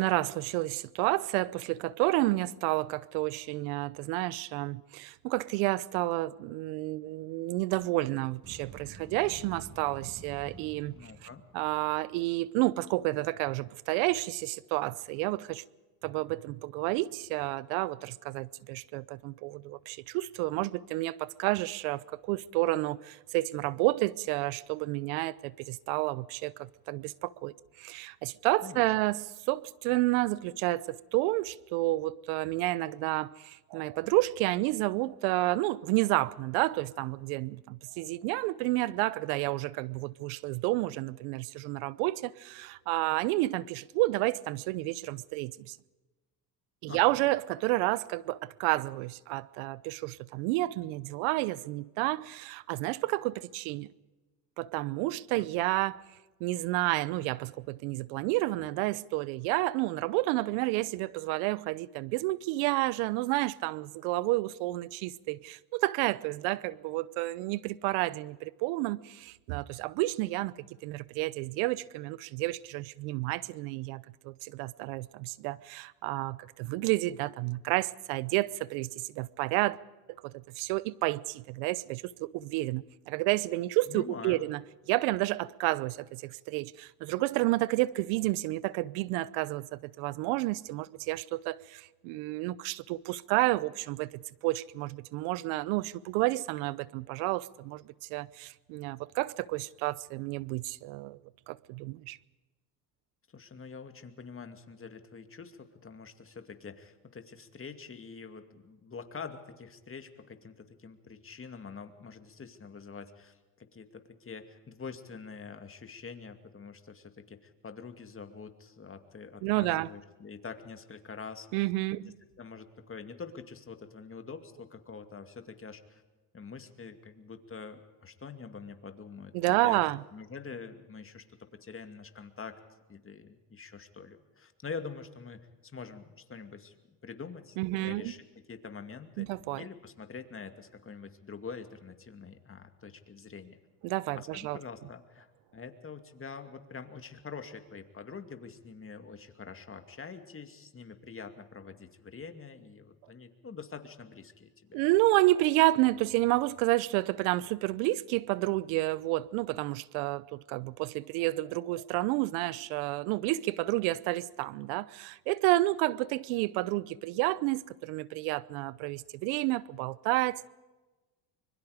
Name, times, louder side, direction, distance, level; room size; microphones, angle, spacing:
voice 1, 0.0-11.0 11.5-15.6 16.0-45.8 46.8-53.9 54.6-56.0 56.4-70.5 70.8-79.8 80.2-101.2 101.5-102.2 119.4-119.9 121.5-122.1 129.3-130.0 137.6-138.1 139.2-139.6 143.8-144.6 154.7-170.5, right 19 dB, 75° right, 0.8 m, -30 dB
sound 1, 8.4-12.4, right 4 dB, 35° right, 5.7 m, -50 dB
voice 2, 10.9-11.4 28.6-28.8 46.8-47.0 55.4-55.5 83.9-84.5 103.3-122.0 122.4-126.0 126.3-129.8 130.1-132.6 132.9-136.7 137.0-139.3 139.5-143.6 144.1-145.3 145.5-154.8, left 5 dB, 25° left, 2.4 m, -45 dB
24.5 x 22.0 x 5.1 m
supercardioid pair, 90°, 49 cm